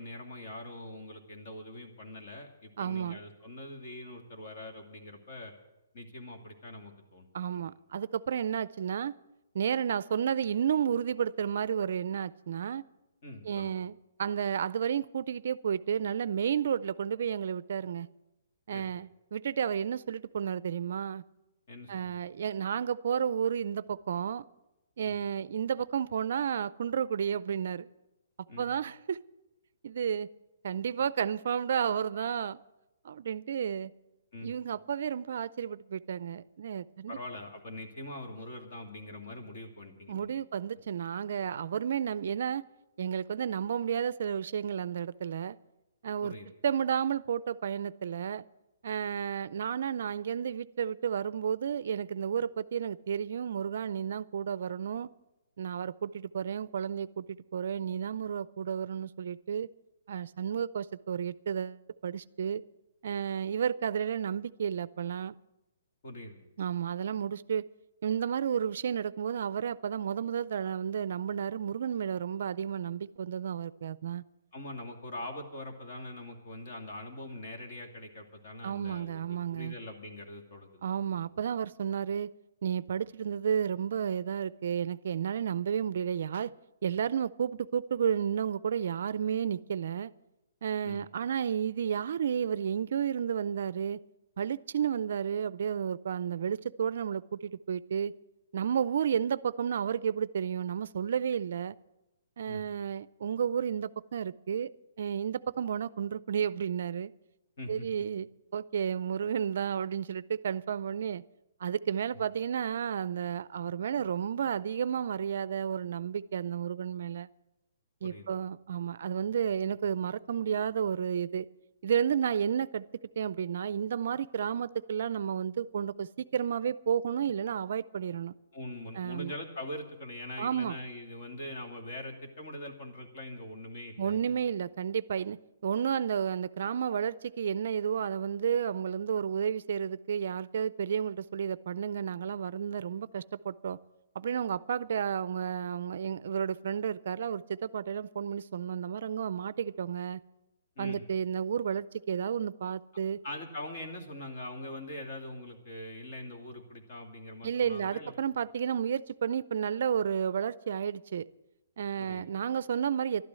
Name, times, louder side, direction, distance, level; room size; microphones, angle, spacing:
voice 1, 0.0-5.5 5.9-7.3 7.5-7.6 13.2-13.7 18.7-19.1 21.7-22.1 25.0-25.1 28.5-28.7 34.3-34.5 37.1-40.4 46.2-46.5 66.0-66.5 74.5-80.8 81.1-81.2 90.8-91.1 102.5-102.7 107.6-107.9 112.1-112.2 118.0-118.3 128.5-134.4 150.8-151.0 153.2-158.1 162.0-162.2, left 1 dB, 50° left, 2.5 m, -43 dB
voice 2, 2.8-3.2 7.3-9.1 9.5-12.8 13.4-18.1 18.7-21.2 21.9-24.4 25.0-27.9 28.6-29.2 29.8-30.3 30.6-32.6 33.0-33.9 34.4-37.2 40.1-42.6 43.0-45.6 46.0-46.3 46.6-48.4 48.8-55.1 55.6-59.7 60.1-62.6 63.0-65.3 66.6-67.6 68.0-74.2 78.6-79.8 80.8-82.3 82.6-86.5 86.8-90.1 90.6-94.0 94.4-98.1 98.5-101.8 102.4-104.7 105.0-107.1 107.7-111.2 111.6-117.3 118.0-121.5 121.8-122.8 123.2-128.3 129.0-129.3 130.4-130.8 134.0-135.4 135.6-143.8 144.2-150.2 150.8-153.2 157.4-161.2 161.8-163.3, right 8 dB, 55° right, 0.4 m, -32 dB
12.0 x 12.0 x 7.6 m
hypercardioid pair, 165°, 0 cm